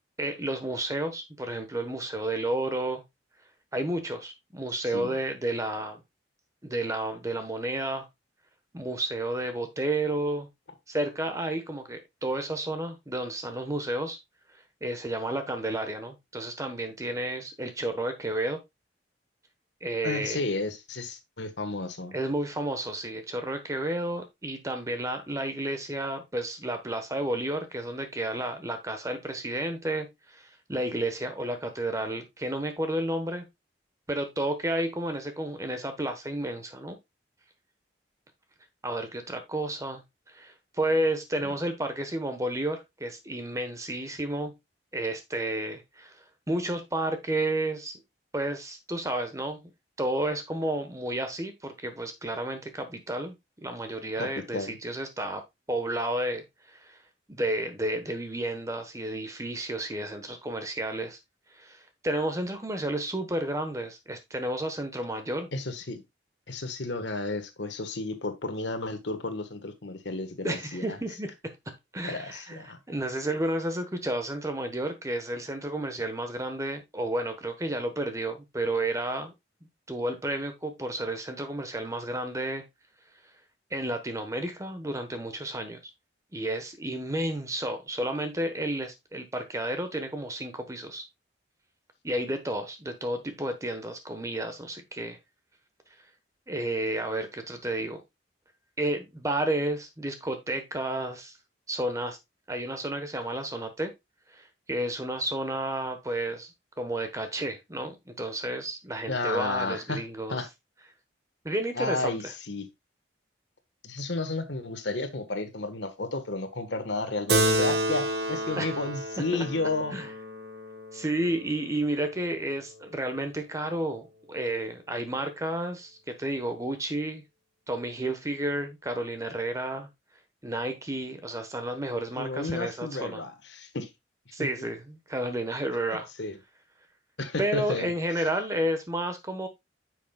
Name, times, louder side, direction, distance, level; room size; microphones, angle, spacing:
voice 1, 0.2-3.0 3.7-6.0 6.6-8.1 8.7-10.5 10.9-14.2 14.8-18.6 19.8-20.4 22.1-33.5 34.1-37.0 38.8-44.5 44.9-48.0 48.3-49.6 50.0-55.4 55.7-57.0 57.3-61.2 61.5-65.5 70.4-71.5 71.9-79.3 79.9-82.6 83.7-85.8 86.3-91.0 92.0-95.2 96.5-98.0 98.8-101.3 101.7-102.2 102.5-103.9 104.3-106.5 106.8-110.4 111.4-112.2 118.6-118.7 119.9-120.1 120.9-127.2 127.7-129.9 130.4-133.2 134.3-136.1 137.4-139.5, right 1 dB, 15° right, 1.1 m, -31 dB
voice 2, 20.0-22.1 41.4-41.6 54.2-54.8 65.5-66.0 66.5-71.0 72.0-72.8 109.1-110.0 110.3-110.5 111.8-112.7 113.8-120.0 132.2-133.9 136.2-136.4 137.2-137.9 138.2-138.3, left 2 dB, 70° left, 1.3 m, -32 dB
Keyboard (musical), 117.3-122.2, right 1 dB, 60° right, 1.2 m, -30 dB
9.4 x 6.2 x 2.3 m
head